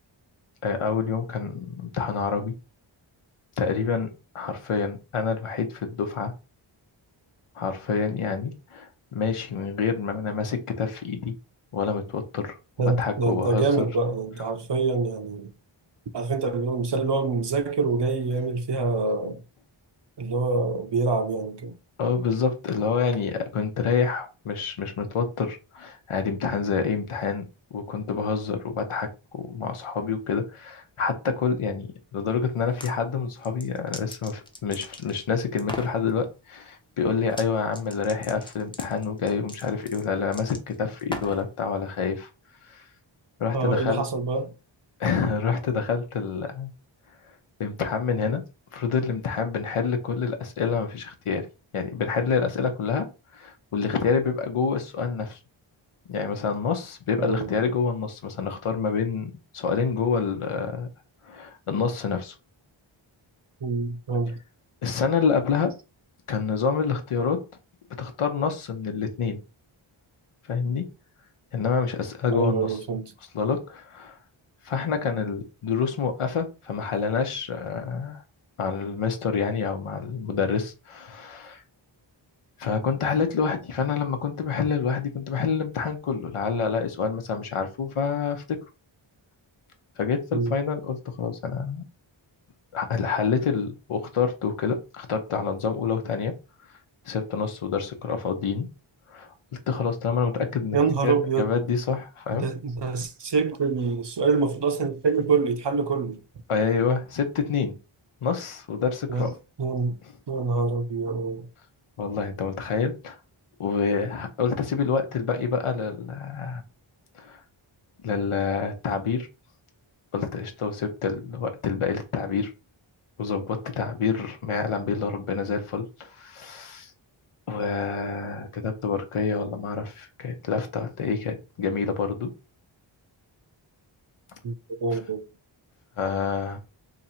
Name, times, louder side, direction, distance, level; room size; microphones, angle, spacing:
voice 1, 0.6-2.5 3.6-6.3 7.5-11.3 11.7-13.8 22.0-27.5 27.7-42.3 42.6-42.8 43.4-44.0 45.0-46.7 47.6-48.4 48.7-51.5 51.7-53.1 53.3-55.4 56.1-60.9 61.2-62.3 64.8-65.7 66.3-67.4 68.0-69.4 70.5-70.9 71.5-72.8 73.3-74.2 74.6-78.2 78.6-81.6 82.6-88.6 90.0-91.8 92.7-96.3 97.1-98.7 99.1-99.3 99.7-100.8 101.0-102.5 106.5-107.7 108.2-109.4 112.0-113.2 113.6-116.6 117.1-117.4 118.0-119.3 120.1-122.5 123.2-126.9 127.5-132.3 134.9-135.0 136.0-136.6, left 5 dB, 85° left, 0.8 m, -27 dB
voice 2, 12.8-15.5 16.1-19.4 20.2-21.7 43.5-44.5 57.2-57.5 63.6-64.4 72.3-73.1 90.3-90.6 100.7-101.5 102.3-106.2 109.1-109.3 109.6-110.0 110.3-111.5 134.4-134.6 134.8-135.2, right 4 dB, 55° right, 0.7 m, -25 dB
sound 1, 32.6-32.9 33.4-35.2 35.6-36.0 37.3-37.5 37.7-41.5, left 1 dB, 10° left, 0.6 m, -39 dB
3.0 x 2.7 x 4.2 m
wide cardioid pair, 80°, 49 cm